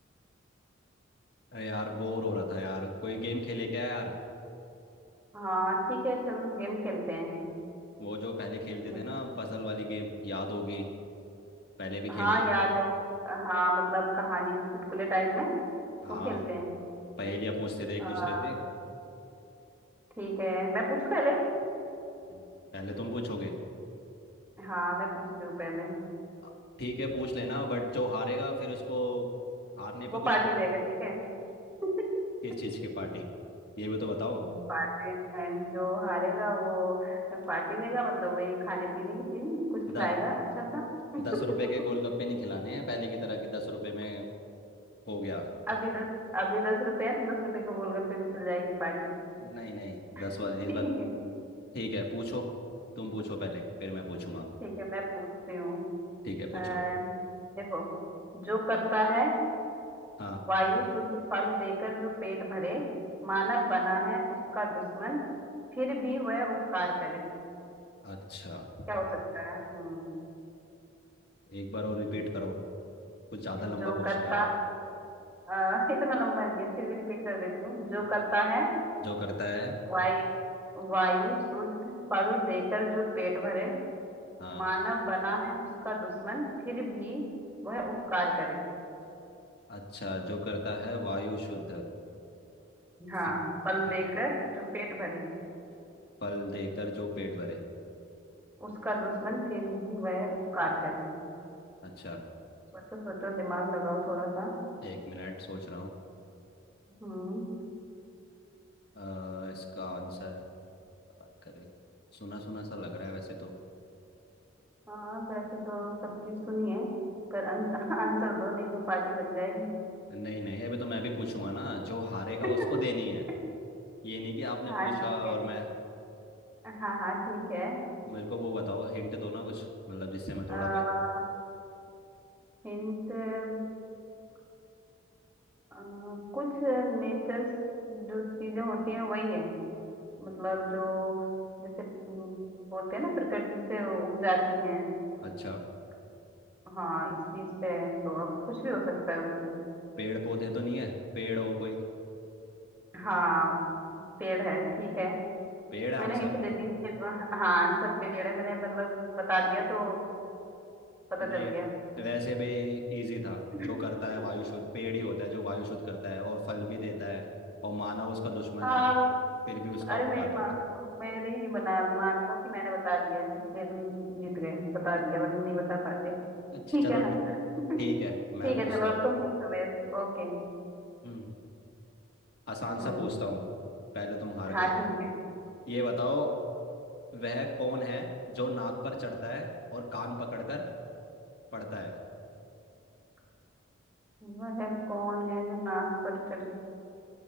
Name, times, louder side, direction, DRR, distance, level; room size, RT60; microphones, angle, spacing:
voice 1, 1.5-4.1 8.0-10.9 11.8-12.7 16.0-16.4 17.2-18.6 22.3-22.4 22.7-23.5 26.4-26.5 26.8-29.3 29.8-30.2 32.4-33.2 33.8-34.4 39.9-40.1 41.2-44.3 45.1-45.5 49.4-50.8 51.7-52.5 53.0-54.5 56.2-56.8 60.2-60.4 68.0-68.7 71.5-72.5 73.3-74.3 79.0-79.7 84.4-84.6 89.7-91.8 93.9-94.0 96.2-97.6 101.8-102.2 104.8-105.9 108.9-110.4 111.5-111.7 112.2-113.5 120.1-123.2 124.0-125.7 128.0-130.8 145.2-145.6 150.0-151.8 155.7-156.3 161.2-161.5 162.0-167.2 167.6-168.8 169.5-170.4 176.5-177.0 177.8-178.9 181.0-181.3 182.5-183.4 183.9-184.7 185.7-186.3 187.1-190.6 191.5-191.9, left 1 dB, 50° left, 1 dB, 1.6 m, -35 dB
voice 2, 5.3-7.3 8.8-9.0 12.1-13.0 13.2-15.5 16.1-16.7 18.0-18.5 20.2-21.4 24.6-25.9 30.1-31.1 31.8-31.9 34.4-40.8 41.1-41.2 45.7-46.1 46.3-49.2 50.7-51.1 54.6-55.8 56.5-57.0 57.6-57.9 58.3-59.3 60.4-62.8 63.2-65.2 65.8-67.3 68.9-70.1 71.9-72.3 73.6-74.5 75.5-78.7 79.8-80.2 80.8-83.7 84.5-87.2 87.6-88.6 93.0-95.3 98.6-101.1 102.7-104.5 107.0-107.5 114.9-115.9 116.2-116.9 117.3-119.7 124.7-124.9 125.2-125.3 126.6-127.8 130.5-131.2 132.6-133.6 135.7-137.5 137.9-139.5 140.2-141.1 141.6-144.9 146.7-149.6 152.9-153.5 154.2-155.2 156.0-160.0 161.1-161.7 163.5-163.7 168.6-169.1 169.9-173.3 173.5-176.2 176.7-177.1 177.6-177.8 178.4-180.3 182.8-183.1 184.5-185.1 194.2-196.5, equal, 10° right, -2 dB, 2.6 m, -31 dB
25.0 x 13.5 x 2.4 m, 2.8 s
head